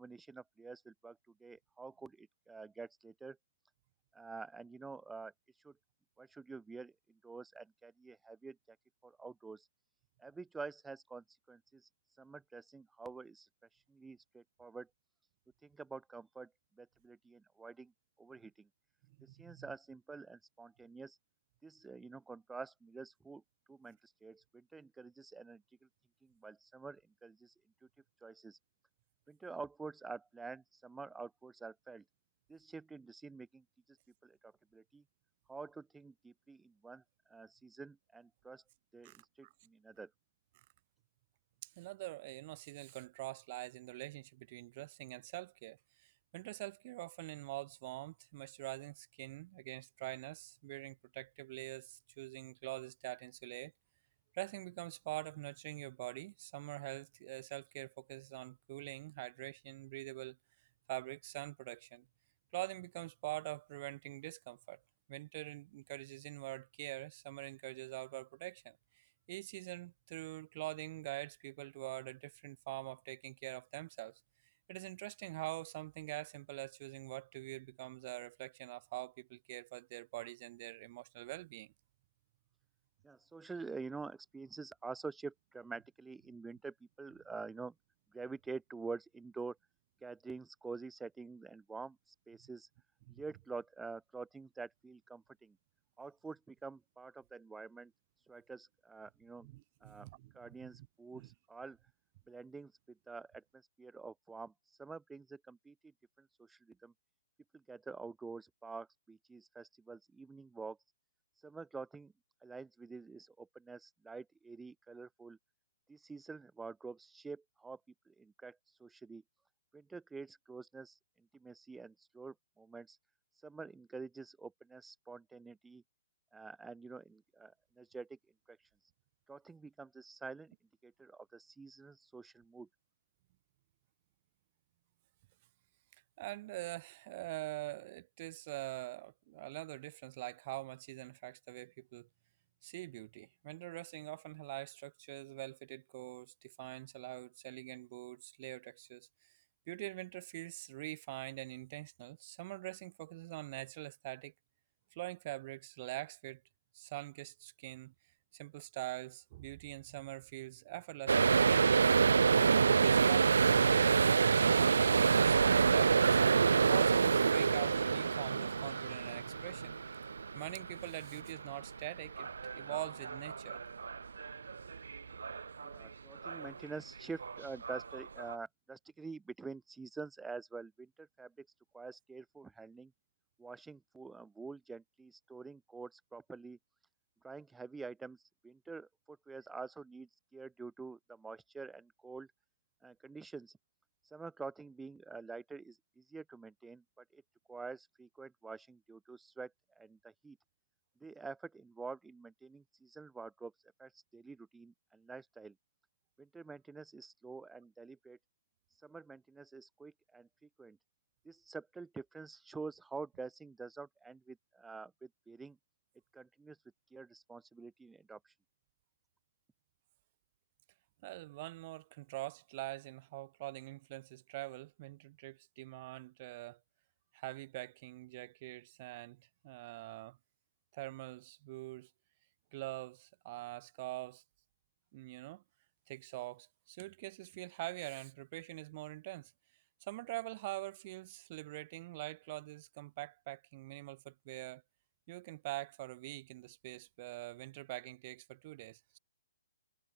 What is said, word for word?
combination of players will work today, how could it uh, gets later? Uh, and you know, uh, it should what should you wear indoors and carry a heavier jacket for outdoors? Every choice has consequences. Summer dressing, however, is refreshingly straightforward. You think about comfort, breathability, and avoiding overheating. Decisions are simple and spontaneous. This, uh, you know, contrast mirrors who two mental states. Winter encourages analytical thinking, while summer encourages intuitive choices. Winter outputs are planned, summer outputs are felt. This shift in decision making teaches people adaptability, how to think deeply in one uh, season and trust their instinct in another. Another, uh, you know, seasonal contrast lies in the relationship between dressing and self-care. Winter self-care often involves warmth, moisturizing skin against dryness, wearing protective layers, choosing clothes that insulate. Dressing becomes part of nurturing your body. Summer health uh, self-care focuses on cooling, hydration, breathable fabrics, sun protection. Clothing becomes part of preventing discomfort. Winter encourages inward care, summer encourages outward protection. Each season, through clothing, guides people toward a different form of taking care of themselves. It is interesting how something as simple as choosing what to wear becomes a reflection of how people care for their bodies and their emotional well being. Yeah, social, uh, you know, experiences also shift dramatically in winter. People, uh, you know, gravitate towards indoor gatherings, cozy settings, and warm spaces, layered cloth, uh, clothing that feel comforting. Outfits become part of the environment. Sweaters, uh, you know, uh, cardigans, boots, all blendings with the atmosphere of warmth. Summer brings a completely different social rhythm. People gather outdoors, parks, beaches, festivals, evening walks. Summer clothing aligns with its its openness, light, airy, colorful. These seasonal wardrobes shape how people interact socially. Winter creates closeness, intimacy, and slower moments. Summer encourages openness, spontaneity, uh, and you know, in, uh, energetic interactions. Clothing becomes a silent indicator of the season's social mood. And uh, uh, it is uh, another difference, like how much season affects the way people see beauty. Winter dressing often highlights structures, well fitted coats, defined silhouettes, elegant boots, layer textures. Beauty in winter feels refined and intentional. Summer dressing focuses on natural aesthetic, flowing fabrics, relaxed fit, sun kissed skin, simple styles. Beauty in summer feels effortless. This is not causing us to break out unique forms of confidence and expression, reminding people that beauty is not static, it evolves with nature. Uh, clothing maintenance shift uh, drastic, uh, drastically between seasons as well. Winter fabrics requires careful handling, washing fo- uh, wool gently, storing coats properly, drying heavy items. Winter footwear also needs care due to the moisture and cold uh, conditions. Summer clothing being uh, lighter is easier to maintain, but it requires frequent washing due to sweat and the heat. The effort involved in maintaining seasonal wardrobes affects daily routine and lifestyle. Winter maintenance is slow and deliberate. Summer maintenance is quick and frequent. This subtle difference shows how dressing does not end with uh, with wearing; it continues with care, responsibility, and adoption. Well, one more contrast lies in how clothing influences travel. Winter trips demand uh, heavy packing, jackets, and uh, thermals, boots, gloves, uh, scarves, you know, thick socks. Suitcases feel heavier and preparation is more intense. Summer travel, however, feels liberating. Light clothes, compact packing, minimal footwear. You can pack for a week in the space uh, winter packing takes for two days.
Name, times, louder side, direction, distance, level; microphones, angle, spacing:
voice 1, 0.0-3.4 4.1-5.3 5.6-5.7 6.2-6.9 7.2-8.8 9.0-9.7 10.2-11.9 12.2-14.9 15.6-16.5 16.8-17.9 18.2-18.7 19.2-21.2 21.6-23.4 23.7-25.6 26.2-27.5 28.2-28.6 29.3-32.0 32.5-34.0 34.2-35.0 35.5-38.6 38.9-40.1 83.0-87.7 88.1-89.6 90.0-92.7 93.1-95.6 96.0-97.9 98.3-99.5 99.8-100.1 100.3-101.8 102.3-102.7 103.1-105.9 106.2-106.9 107.5-110.8 111.4-112.1 112.4-115.4 115.9-117.8 118.1-119.2 119.7-121.0 121.4-123.0 123.4-125.8 126.3-128.2 128.5-128.7 129.3-130.5 130.8-132.7 175.6-181.5 181.7-182.9 183.4-186.6 187.2-192.3 192.8-193.6 194.0-197.2 197.5-200.4 201.0-203.5 203.8-205.5 206.2-208.2 208.7-210.3 210.6-210.8 211.2-215.6 216.1-216.6 216.9-218.3, right 4 dB, 10° right, 0.8 m, -48 dB
voice 2, 19.2-19.7 39.0-39.5 41.6-53.7 54.3-60.4 60.9-62.1 62.5-64.8 65.1-74.2 74.7-81.7 93.1-93.2 99.4-100.9 101.1-101.3 136.2-142.1 142.6-149.4 149.7-154.3 154.9-156.4 156.7-157.9 158.3-161.8 162.4-166.2 166.7-169.8 170.3-173.6 221.0-226.6 227.1-230.2 230.7-231.9 232.5-234.2 234.9-235.4 235.9-239.3 239.8-244.6 245.1-249.0, right 19 dB, 40° right, 1.4 m, -44 dB
sound 1, 161.1-175.9 176.2-176.6 177.0-178.4, right 5 dB, 70° right, 0.8 m, -28 dB
figure-of-eight pair, 125°, 0 cm